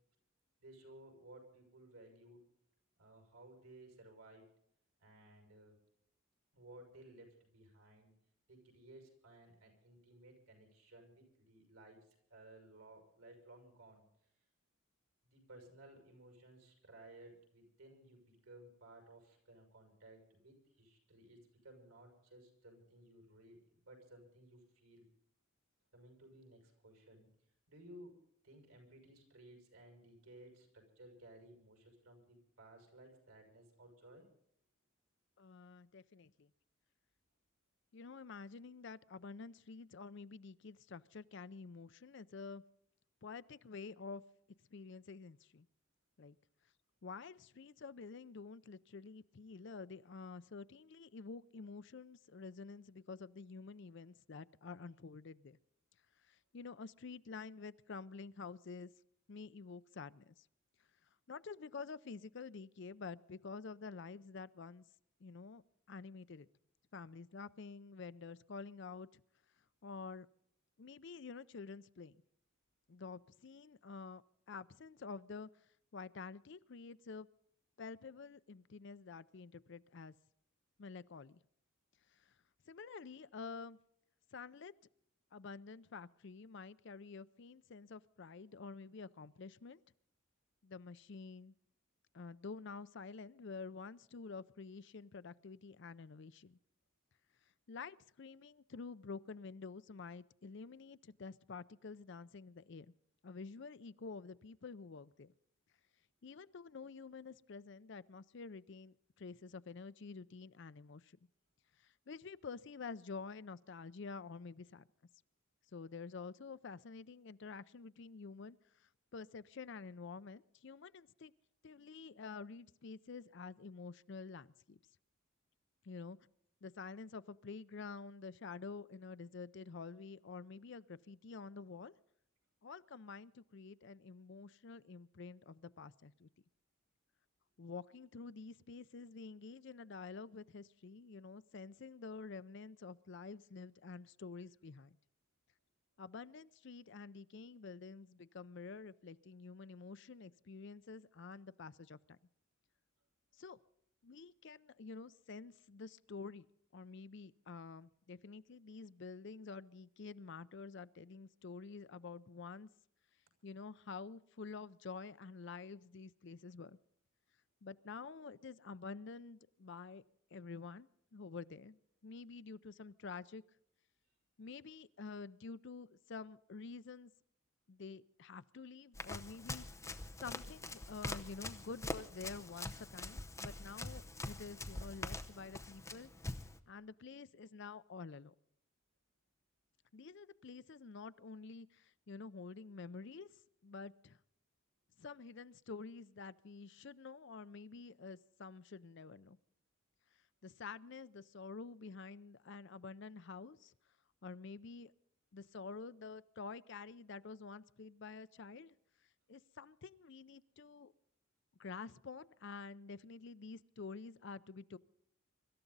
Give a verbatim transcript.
They show what people valued, uh, how they survived, and uh, what they left behind. They create an, an intimate connection with li- lives uh, lo- lifelong gone. The personal emotions tried within you become part of kind of contact with history. It's become not just something you read, but something you feel. Coming to the next question, do you think empty streets and decayed structure carry emotions from the past like sadness or joy? Uh, definitely. You know, imagining that abundant streets or maybe decayed structure carry emotion is a poetic way of experiencing history. Like, while streets or building don't literally feel, uh, they uh, certainly evoke emotions resonance because of the human events that are unfolded there. You know, a street lined with crumbling houses may evoke sadness, not just because of physical decay, but because of the lives that once, you know, animated it. Families laughing, vendors calling out, or maybe, you know, children's playing. The obscene uh, absence of the vitality creates a palpable emptiness that we interpret as melancholy. Similarly, a sunlit, abundant factory might carry a faint sense of pride or maybe accomplishment. The machine, uh, though now silent, were once tool of creation, productivity, and innovation. Light screaming through broken windows might illuminate dust particles dancing in the air, a visual echo of the people who work there. Even though no human is present, the atmosphere retains traces of energy, routine, and emotion, which we perceive as joy, nostalgia, or maybe sadness. So there's also a fascinating interaction between human perception and environment. Human instinctively uh, read spaces as emotional landscapes. You know, the silence of a playground, the shadow in a deserted hallway, or maybe a graffiti on the wall, all combine to create an emotional imprint of the past activity. Walking through these spaces, we engage in a dialogue with history, you know, sensing the remnants of lives lived and stories behind. Abundant street and decaying buildings become mirror reflecting human emotion, experiences, and the passage of time. So we can, you know, sense the story, or maybe um, definitely these buildings or decayed matters are telling stories about once, you know, how full of joy and lives these places were. But now it is abandoned by everyone over there, maybe due to some tragic, maybe uh, due to some reasons they have to leave, or maybe something uh, you know good was there once a time, but now it is, you know, left by the people, and the place is now all alone. These are the places not only, you know, holding memories, but some hidden stories that we should know, or maybe uh, some should never know. The sadness, the sorrow behind an abandoned house, or maybe the sorrow, the toy carry that was once played by a child, is something we need to grasp on. And definitely, these stories are to be told.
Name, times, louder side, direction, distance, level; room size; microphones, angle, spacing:
voice 1, 0.6-2.4 3.0-4.5 5.0-5.8 6.5-8.1 8.5-12.0 12.3-14.1 15.2-25.0 25.9-27.3 27.7-28.1 28.4-34.3, right 1 dB, 85° right, 6.0 m, -58 dB
voice 2, 35.4-36.5 37.9-42.6 43.2-44.2 44.7-45.7 46.2-46.4 47.0-55.6 56.3-58.9 59.3-60.3 61.3-64.8 65.2-65.6 65.9-66.5 66.9-69.2 69.8-70.3 70.8-72.2 72.9-74.2 74.5-75.5 75.9-77.3 77.8-80.1 80.8-81.4 82.2-82.3 82.7-83.8 84.3-84.7 85.3-89.8 90.6-91.5 92.1-96.6 97.7-102.9 103.2-105.3 106.2-111.2 111.8-114.9 115.7-121.3 121.6-124.8 125.8-126.2 126.6-131.9 132.6-136.3 137.6-145.0 146.0-152.2 153.4-153.6 154.0-156.5 156.7-162.7 163.4-166.8 167.6-170.0 170.3-173.4 174.4-177.1 177.7-179.7 180.2-186.1 186.7-188.3 189.9-193.3 193.6-194.2 195.0-199.4 200.4-203.7 204.2-204.9 205.3-208.7 209.3-210.9 211.6-214.8, left 4 dB, 55° left, 0.5 m, -49 dB
Run, 179.0-186.6, left 2 dB, 15° left, 0.7 m, -45 dB
24.5 x 13.0 x 4.0 m
head